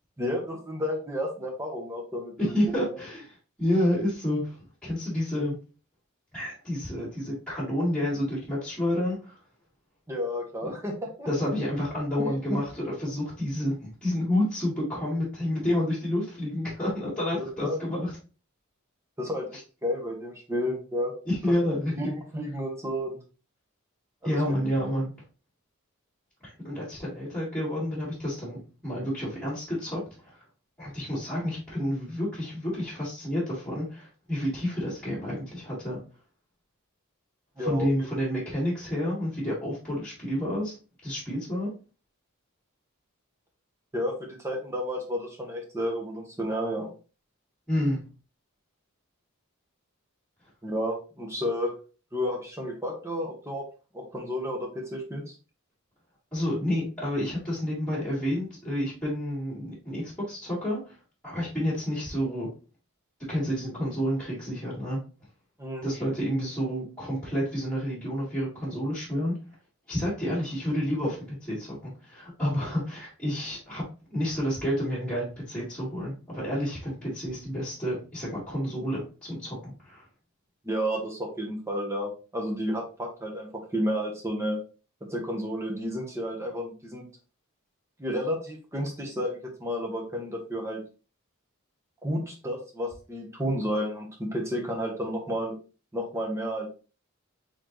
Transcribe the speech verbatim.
Ja, das sind halt die ersten Erfahrungen auch damit irgendwie, Ja, ne? ja, ist so. Kennst du diese, diese, diese Kanonen, die einen so durch Maps schleudern? Ja, klar. Das habe ich einfach andauernd gemacht oder versucht, diese, diesen Hut zu bekommen, mit dem, mit dem man durch die Luft fliegen kann. Und dann einfach das Ja, gemacht. das war halt echt geil bei dem Spiel, ja. Konnte Ja, durch die Gegend fliegen und so und alles ja, Mann, ja, Mögliche. Mann. Und als ich dann älter geworden bin, habe ich das dann mal wirklich auf Ernst gezockt. Und ich muss sagen, ich bin wirklich, wirklich fasziniert davon, wie viel Tiefe das Game eigentlich hatte. Ja, Von auf den, von jeden den Mechanics her und wie der Aufbau des Spiel war, des Spiels war. Ja, für die Zeiten damals war das schon echt sehr revolutionär, ja. Hm. Ja, und äh, du habe ich schon gefragt, ja, ob du auf, auf Konsole oder P C spielst? Also, nee, aber ich habe das nebenbei erwähnt. äh, Ich bin ein Xbox-Zocker, aber ich bin jetzt nicht so, du kennst ja diesen Konsolenkrieg sicher, ne? Mhm. Dass Leute irgendwie so komplett wie so eine Religion auf ihre Konsole schwören. Ich sag dir ehrlich, ich würde lieber auf dem P C zocken. Aber ich habe nicht so das Geld, um mir einen geilen P C zu holen. Aber ehrlich, ich finde P C ist die beste, ich sag mal, Konsole zum Zocken. Ja, das auf jeden Fall, ja. Also die hat packt halt einfach viel mehr als so eine, als eine Konsole. Die sind hier halt einfach, die sind relativ günstig, sage ich jetzt mal, aber können dafür halt gut das, was sie tun sollen. Und ein P C kann halt dann nochmal noch mal noch mal mehr halt.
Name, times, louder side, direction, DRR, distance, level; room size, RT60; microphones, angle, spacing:
voice 1, 0.2-2.3 2.6-2.9 10.1-11.3 12.2-12.6 17.4-17.8 19.2-21.1 22.0-23.2 24.2-24.4 24.8-24.9 37.6-37.9 43.9-46.9 50.6-51.7 52.1-53.7 53.9-55.3 65.6-65.9 80.6-84.6 85.1-87.0 88.0-90.8 92.0-95.5 95.9-96.7, equal, 15° right, 0 dB, 1.0 m, -31 dB
voice 2, 2.4-3.2 3.6-4.5 4.8-5.5 6.3-9.3 10.6-10.7 11.3-18.1 21.3-22.1 24.2-25.1 26.4-30.0 30.8-36.0 37.6-40.7 41.0-41.7 47.7-48.0 56.3-60.9 61.2-62.5 63.2-65.0 65.8-69.3 69.9-71.1 71.5-73.8 74.1-80.0, equal, 5° left, -9 dB, 2.3 m, -29 dB
4.3 x 3.9 x 3.0 m, 0.35 s
head